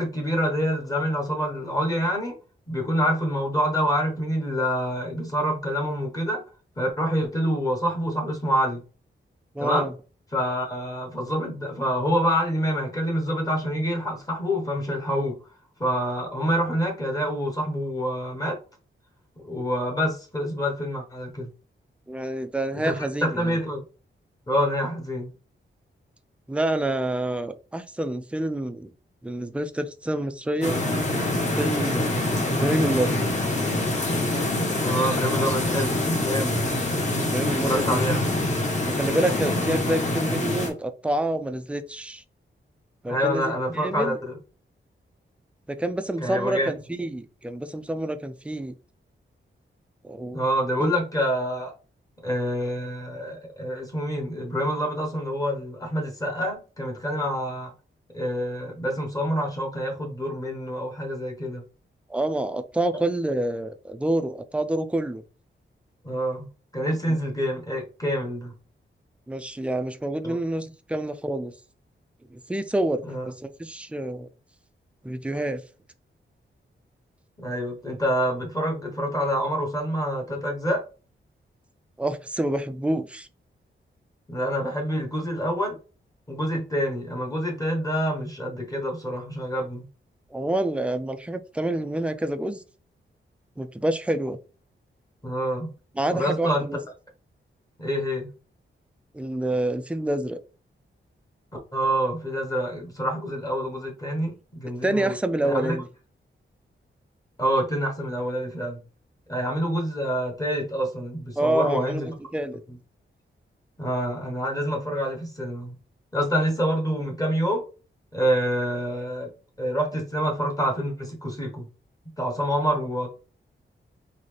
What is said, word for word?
الكبيرة ديّة زعيم العصابة العُليا يعني، بيكون عارف الموضوع ده وعارف مين اللي بيسرّب كلامهم وكده، فيروح يقتلوا صاحبه، وصاحبه اسمه علي، تمام؟ آه. ف فالضابط ده فهو بقى علي إمام هيكلم الضابط ده عشان ييجي يلحق صاحبه، فمش هيلحقوه، فهُم يروحوا هناك يلاقوا صاحبه مات، وبس خلص بقى الفيلم على كده. يعني ده أنت نهاية بتحب حزينة أفلام إيه يعني. طيب؟ آه، نهاية حزينة. لا أنا أحسن فيلم بالنسبة لي في تاريخ السينما المصرية فيلم إبراهيم الأبيض. آه، إبراهيم الأبيض حلو، جامد، إبراهيم اتفرّجت الأبيض عليه. خلي بالك كان في أجزاء كتير منه متقطعة وما نزلتش، لو كان أيوه أنا نزل أنا اتفرّجت على كامل د ده كان باسم كان هيبقى سمرة كان جامد. فيه كان باسم سمرة كان فيه و... آه، ده بيقول لك آآ آآ اسمه مين؟ إبراهيم الأبيض أصلًا اللي هو ال أحمد السقا كان متخانق مع آآ باسم سمرة عشان هو كان هياخد دور منه أو حاجة زي كده. اه ما قطعوا كل دوره قطعوا دوره كله، آه، كان نفسي ينزل كام آآ كامل ده. مش يعني مش موجود منه نسخة كاملة خالص، في صور آه، بس مفيش فيديوهات. أيوه. أنت بتتفرّج اتفرّجت على عمر وسلمى تلات أجزاء؟ اه بس ما بحبوش. لأ، أنا باحب الجزء الأول والجزء التاني، أمّا الجزء التالت ده مش قد كده بصراحة، مش عجبني. عموما لما الحاجة بتتعمل منها كذا جزء ما بتبقاش حلوة، آه. ما عدا طب يا حاجة اسطى واحدة أنت بس، إيه هي؟ ال- الفيل الأزرق. آه، الفيل الأزرق بصراحة الجزء الأول والجزء التاني جامدين التاني أوي، أحسن من الأولاني. هيعملوا آه، التاني أحسن من الأولاني فعلًا. هيعملوا جزء تالت أصلًا، اه بيصوّروا هيعملوا وهينزل. جزء تالت. آه، أنا لازم أتفرّج عليه في السينما. يا اسطى أنا لسه برضه من كام يوم آآ رُحت السينما اتفرّجت على فيلم سيكو سيكو بتاع عصام عمر و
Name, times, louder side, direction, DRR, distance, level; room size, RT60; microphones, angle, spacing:
voice 1, 0.0-2.3 2.7-6.4 6.8-8.8 9.6-9.9 10.3-15.4 15.8-18.6 19.4-21.5 22.8-23.8 24.5-25.3 34.8-36.6 37.6-38.2 39.3-39.4 43.1-44.4 46.2-46.7 50.3-51.7 52.2-57.7 58.1-61.6 66.0-66.5 66.7-68.5 70.2-70.4 73.1-73.2 77.4-80.8 84.3-85.8 86.3-89.8 95.2-95.7 96.1-96.6 97.8-98.3 101.7-105.1 105.4-105.8 107.4-108.8 109.3-112.1 113.8-115.8 116.1-117.6 118.1-119.3 119.6-121.6 122.2-123.1, equal, 15° left, 0 dB, 1.1 m, -27 dB
voice 2, 9.5-9.9 22.1-23.6 26.5-28.9 29.2-30.8 31.5-33.2 37.2-38.0 38.3-38.5 38.9-42.2 43.0-44.2 45.7-48.8 50.0-50.4 50.8-50.9 62.1-65.2 67.1-67.2 69.3-71.5 72.3-74.3 75.0-75.6 82.0-83.3 90.3-92.6 93.6-94.4 96.0-96.8 99.1-100.4 104.8-105.9 111.4-112.6, right 1 dB, 5° right, 10 dB, 0.3 m, -27 dB
sound 1, 30.6-40.7, left 1 dB, 35° left, 1.0 m, -25 dB
4.0 x 3.2 x 3.2 m, 0.35 s
wide cardioid pair, 180°, 20 cm